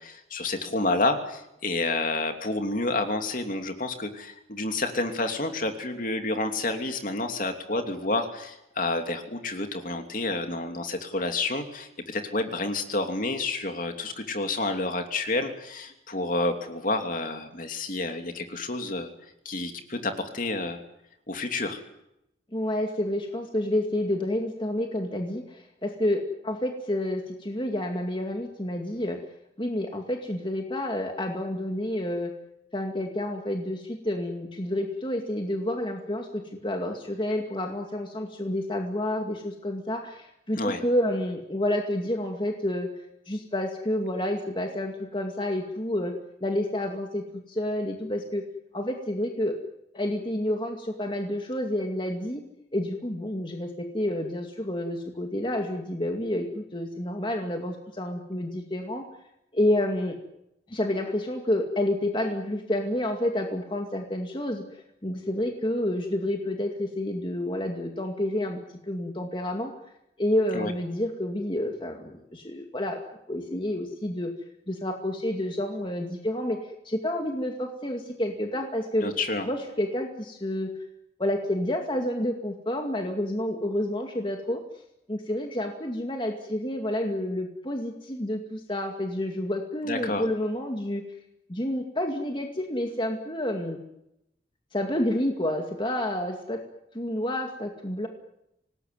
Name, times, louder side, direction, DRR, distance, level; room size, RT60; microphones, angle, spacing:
voice 1, 0.0-19.1 19.4-20.8 21.3-21.8 40.6-40.8 70.5-70.7 79.0-79.5 89.8-90.3, left 2 dB, 45° left, 5 dB, 2.9 m, -29 dB
voice 2, 22.5-29.2 29.6-32.3 32.7-42.9 43.3-46.1 46.4-48.4 48.7-49.6 49.9-52.4 52.7-59.0 59.5-60.2 60.7-69.7 70.2-73.0 73.3-74.3 74.7-76.6 76.8-79.1 79.4-80.7 81.2-84.6 85.1-91.0 91.5-93.8 94.7-96.6 96.9-98.1, left 1 dB, 25° left, 3 dB, 2.3 m, -29 dB
26.0 x 19.5 x 9.5 m, 0.85 s
head